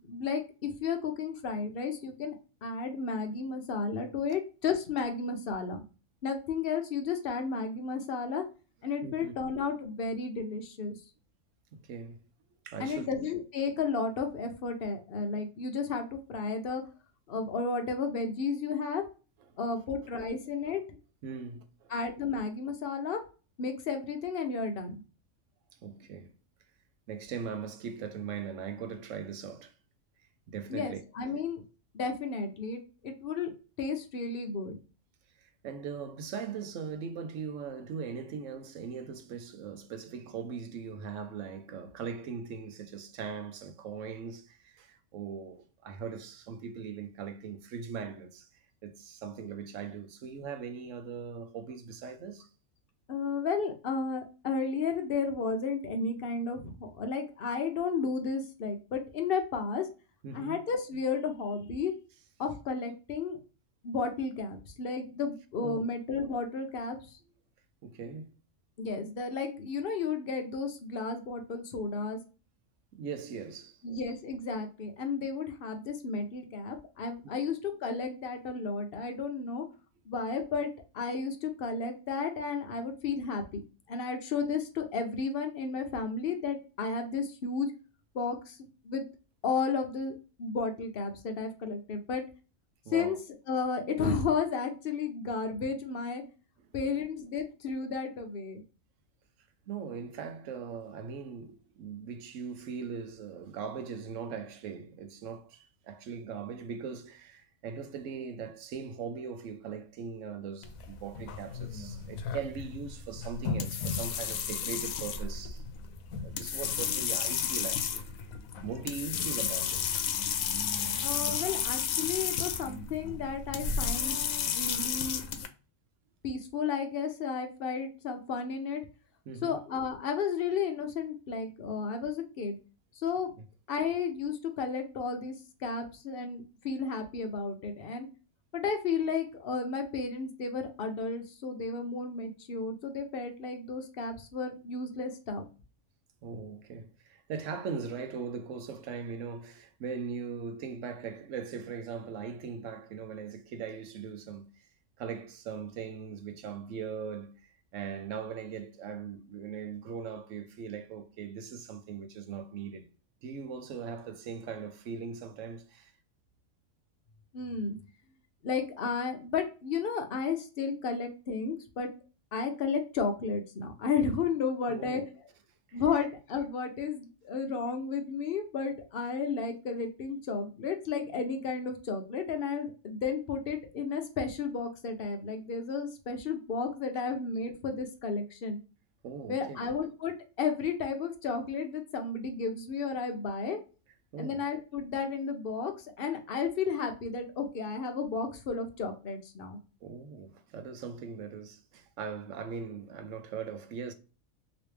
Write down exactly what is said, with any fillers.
Like if you are cooking fried rice, you can add Maggi masala to it, just Maggi masala, nothing else. You just add Maggi masala and it will turn out very delicious. Okay, I And it should. doesn't take a lot of effort, eh, uh, like you just have to fry the uh, or whatever veggies you have, uh, put rice in it, Hmm. add the Maggi masala, mix everything, and you're done. Okay. Next time I must keep that in mind and I got to try this out. Yes, Definitely. I mean, definitely it, it will taste really good. And uh, beside this, uh, Deepa, do you uh, do anything else? Any other spec- uh, specific hobbies do you have, like uh, collecting things such as stamps and coins? Or I heard of some people even collecting fridge magnets. It's something which I do. So you have any other hobbies beside this? Uh, well, uh, earlier there wasn't any kind of ho- like I don't do this like, but in my past I had Mm-hmm. this weird hobby of collecting bottle caps, like the uh, Oh, metal bottle caps. okay. Yes, the like you know you would get those glass bottle sodas. Yes, yes. Yes, exactly. And they would have this metal cap. I I used to collect that a lot. I don't know why, but I used to collect that and I would feel happy. And I'd show this to everyone in my family that I have this huge box with all of the bottle caps that I've collected. But Wow. since uh, it was actually garbage, my parents they threw that away. No, in fact, uh, I mean, which you feel is uh, garbage is not actually, it's not actually garbage because end of the day, that same hobby of you collecting uh, those bottle caps, it's, it can be used for something else, for some kind of decorative purpose. Uh, this is what personally I feel actually. What do you feel about this? Uh, well, actually, it was something that I find really peaceful. I guess I felt some fun in it. So Mm-hmm. uh, I was really innocent, like uh, I was a kid. So I used to collect all these scabs and feel happy about it. And but I feel like uh, my parents they were adults, so they were more mature. So they felt like those scabs were useless stuff. Oh, okay. That happens, right, over the course of time, you know, when you think back, like, let's say, for example, I think back, you know, when I was a kid, I used to do some, collect some things which are weird. And now when I get, I'm, when I'm grown up, you feel like, okay, this is something which is not needed. Do you also have that same kind of feeling sometimes? Hmm. Like I but you know I still collect things, but I collect chocolates now. I don't know what I Oh, what uh, what is uh, wrong with me, but I like collecting chocolates, like any kind of chocolate, and I then put it in a special box that I have. Like there's a special box that I have made for this collection, oh, where I okay. would put every type of chocolate that somebody gives me or I buy, and then Oh, I'll put that in the box and I'll feel happy that okay, I have a box full of chocolates now. oh, that is something that is, I, I mean, I've not heard of. Yes.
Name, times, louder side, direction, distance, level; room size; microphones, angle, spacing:
voice 1, 0.0-2.4 2.6-5.8 6.2-8.4 8.8-11.0 12.8-16.8 17.3-19.0 19.6-21.0 21.9-23.2 23.6-24.9 30.7-31.6 31.9-33.5 33.8-34.8 53.1-59.9 60.3-62.0 62.4-63.4 63.8-67.2 68.8-72.2 73.8-79.6 80.1-83.6 83.9-87.7 88.1-89.0 89.4-92.2 92.9-93.2 93.5-96.2 96.7-98.6 121.0-125.2 126.2-128.8 129.4-132.6 133.0-133.3 133.7-135.3 135.6-138.1 138.5-145.4 167.3-167.8 168.4-171.9 172.3-175.0 175.7-188.6 189.3-193.6 194.2-199.6, left 5 dB, 55° left, 0.8 m, -33 dB
voice 2, 9.0-9.3 11.7-12.2 12.6-13.1 21.2-21.9 25.8-26.3 27.1-29.7 30.5-31.0 35.4-48.5 48.8-52.5 60.2-60.6 65.6-65.9 67.8-68.3 72.9-73.8 77.2-77.3 92.8-93.2 99.7-115.6 116.2-118.1 118.6-120.0 129.3-129.6 146.2-154.5 155.0-162.9 163.2-165.9 174.7-175.1 175.7-175.8 189.0-189.6 194.1-194.5 199.8-203.9, right 6 dB, 70° right, 0.9 m, -40 dB
sound 1, 110.6-125.5, left 7 dB, 80° left, 1.0 m, -33 dB
3.0 x 2.9 x 3.1 m
omnidirectional pair, 1.4 m